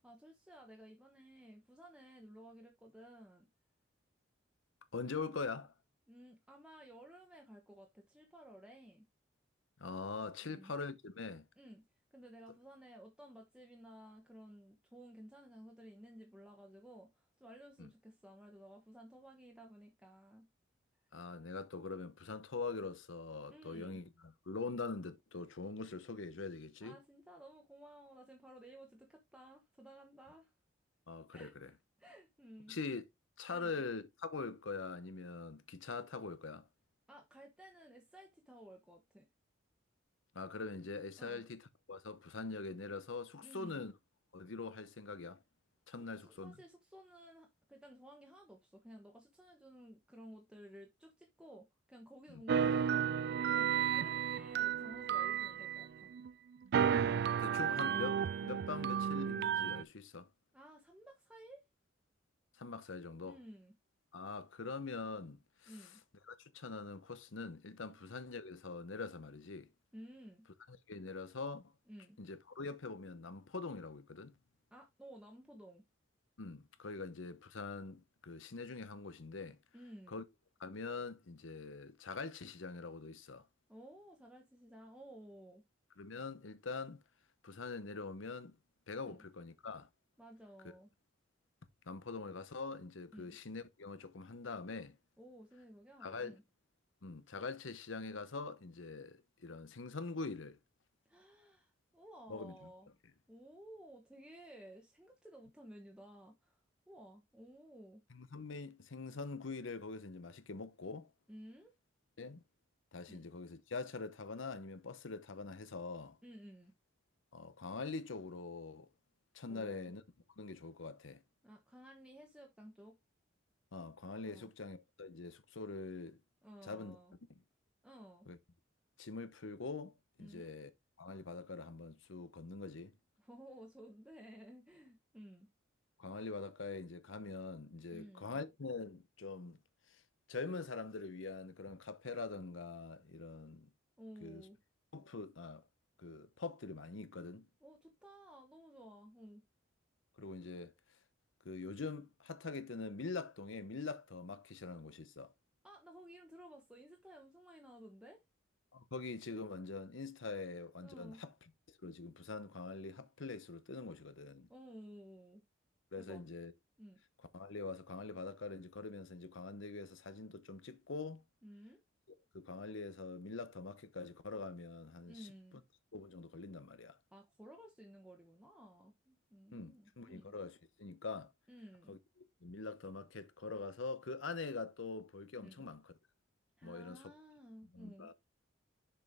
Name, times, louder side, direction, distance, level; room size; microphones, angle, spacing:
voice 1, 0.0-3.5 6.1-9.1 10.4-10.7 11.6-11.8 12.1-20.5 23.5-24.0 26.8-30.5 31.3-32.8 33.5-33.8 37.1-39.3 41.2-41.4 43.4-43.8 46.0-56.1 60.5-61.6 63.2-63.7 65.7-66.0 67.9-68.0 69.9-70.5 71.9-72.2 74.7-75.8 79.7-80.2 83.7-85.6 89.1-89.3 90.2-90.9 93.1-93.4 95.2-96.4 101.1-102.9 103.3-108.0 111.3-111.7 113.1-113.2 116.2-116.7 119.5-119.9 121.4-122.9 124.3-124.5 126.4-127.1 127.8-128.3 130.2-130.5 133.2-135.5 137.9-138.4 144.0-144.6 147.6-149.4 155.6-158.2 160.8-161.2 164.5-165.4 166.0-166.2 166.8-167.0 171.4-171.8 175.1-175.6 177.1-180.3 181.5-182.0 185.4-185.6 186.6-188.1, equal, 5° right, 1.2 m, -56 dB
voice 2, 4.9-5.7 9.8-11.5 17.8-17.9 21.1-27.0 31.1-31.7 32.7-33.0 33.4-36.7 40.3-43.9 44.3-45.4 45.9-46.6 52.3-52.4 57.0-60.3 62.6-63.4 64.1-65.9 66.3-69.7 70.7-71.7 72.2-74.3 76.4-79.6 80.1-80.2 80.6-83.5 86.0-87.0 87.4-88.5 88.9-89.9 91.9-95.0 96.0-96.4 97.0-100.6 102.3-102.6 108.1-111.1 112.2-112.4 112.9-116.2 117.3-118.9 119.3-120.0 120.4-121.2 123.7-126.2 126.6-127.0 127.3-127.4 128.3-128.4 129.0-130.7 131.0-132.9 136.0-139.6 139.9-140.0 140.3-143.7 144.2-144.4 144.9-145.6 146.0-147.5 150.2-150.7 151.4-155.3 158.7-161.3 161.8-164.5 165.9-166.5 167.3-171.2 172.3-175.3 175.9-177.0 179.5-181.3 181.9-182.0 182.4-185.9 186.6-187.0 187.7-188.1, left 4 dB, 75° left, 0.8 m, -44 dB
sound 1, 52.5-56.3 56.7-59.8, right 8 dB, 55° right, 0.3 m, -33 dB
6.7 x 5.3 x 3.6 m
head